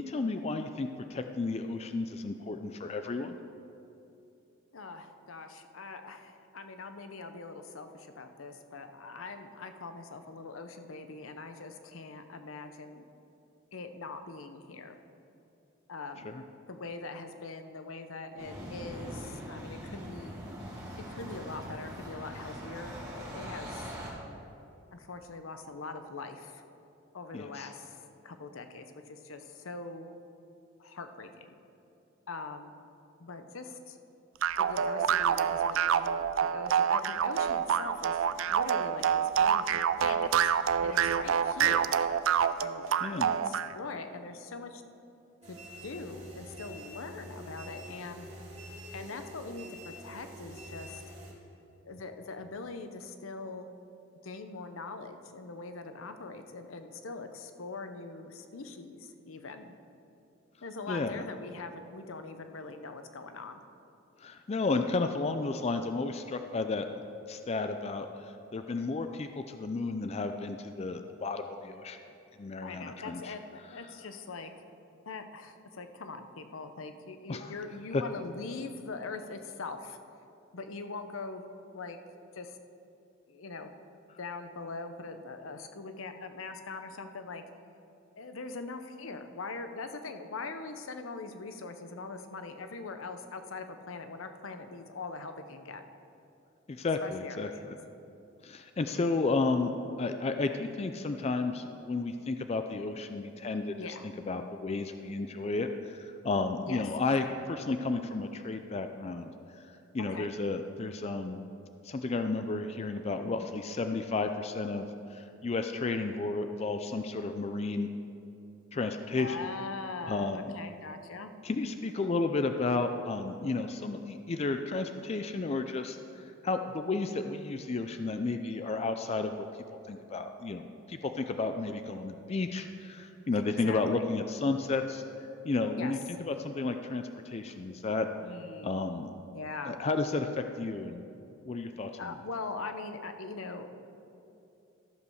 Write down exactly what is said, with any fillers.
Tell me why you think protecting the oceans is important for everyone? Ah, gosh. I I mean, I'll maybe I'll be a little selfish about this, but I- I'm I call myself a little ocean baby, and I just can't imagine it not being here. Um, Sure. the way that has been, the way that it is, I mean, it could be it could be a lot better, it could be a lot healthier. It has unfortunately lost a lot of life over the Yes. last couple of decades, which is just so heartbreaking. Um, but just the diversity that is within the ocean, and the ocean itself is literally like this beautiful gift that is right here, and we can Yeah. explore it, and there's so much to do and still learn about it, and and that's what we need to protect is just the, the ability to still gain more knowledge in the way that it operates and, and still explore new species even. There's a lot there Yeah. that we haven't we don't even really know what's going on. No, and kind of along those lines, I'm always struck by that stat about there have been more people to the moon than have been to the, the bottom of the ocean in I Mariana know. That's Trench. and it's just like that it's like, come on, people. Like you you you're you want to leave the earth itself, but you won't go like just you know down below, put a, a, a scuba ga- a mask on or something. Like eh, there's enough here. Why are that's the thing. Why are we sending all these resources and all this money everywhere else outside of our planet when our planet needs all the help it can get, Exactly, especially our exactly. oceans? And so um, I, I I do think sometimes when we think about the ocean, we tend to just Yeah. think about the ways we enjoy it. Um, you know, Yes. I personally coming from a trade background, you know, Okay. there's a there's um something I remember hearing about roughly seventy-five percent of U S trade invol- involves some sort of marine transportation. Ah, Um, okay, gotcha. can you speak a little bit about, um, you know, some e- either transportation or just how the ways that we use the ocean that maybe are outside of what people think about? You know, people think about maybe going to the beach. You know, they think about Exactly. looking at sunsets. You know, when you think Yes. about something like transportation, is that Mm, um, uh, yeah. how does that affect you, and what are your thoughts on Uh, that? well, I mean, uh, you know,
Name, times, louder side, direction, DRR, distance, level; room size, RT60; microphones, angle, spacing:
voice 1, 0.0-3.3 16.2-16.4 27.3-27.7 43.0-43.4 60.9-61.2 64.2-66.9 67.3-72.0 72.4-73.3 77.3-77.5 77.9-78.0 96.7-97.8 98.4-99.7 100.0-111.4 111.8-117.9 118.7-119.4 120.1-120.5 121.4-129.5 129.9-135.0 135.4-138.1 138.6-139.1 139.7-140.3 140.6-142.2, left 3 dB, 30° left, 7 dB, 0.4 m, -32 dB
voice 2, 4.7-13.1 13.7-15.0 15.9-16.3 16.7-20.4 21.0-23.9 24.9-26.6 27.1-30.1 30.8-31.5 32.3-32.7 33.2-34.0 34.6-38.2 38.4-39.7 40.0-40.5 40.8-42.0 42.6-42.8 43.1-44.8 45.5-48.3 48.9-51.0 51.9-53.7 54.2-59.7 60.6-63.6 72.6-74.5 75.1-80.0 80.5-81.4 81.7-82.0 82.3-82.6 83.3-83.7 84.2-87.4 88.2-95.8 97.0-97.6 103.8-104.0 106.6-106.9 110.0-110.3 113.1-113.5 119.2-121.3 127.9-128.3 133.3-134.1 135.8-135.9 138.2-138.8 139.3-139.8 142.0-143.7, left 3 dB, 80° left, 8 dB, 0.7 m, -42 dB
sound 1, 18.4-24.1, equal, 15° right, 2.3 m, -42 dB
sound 2, 34.4-43.7, right 8 dB, 75° right, 0.3 m, -27 dB
The dying droid by Tony, 45.4-51.3, equal, 35° right, 2.5 m, -46 dB
13.5 x 5.3 x 6.4 m, 2.7 s
head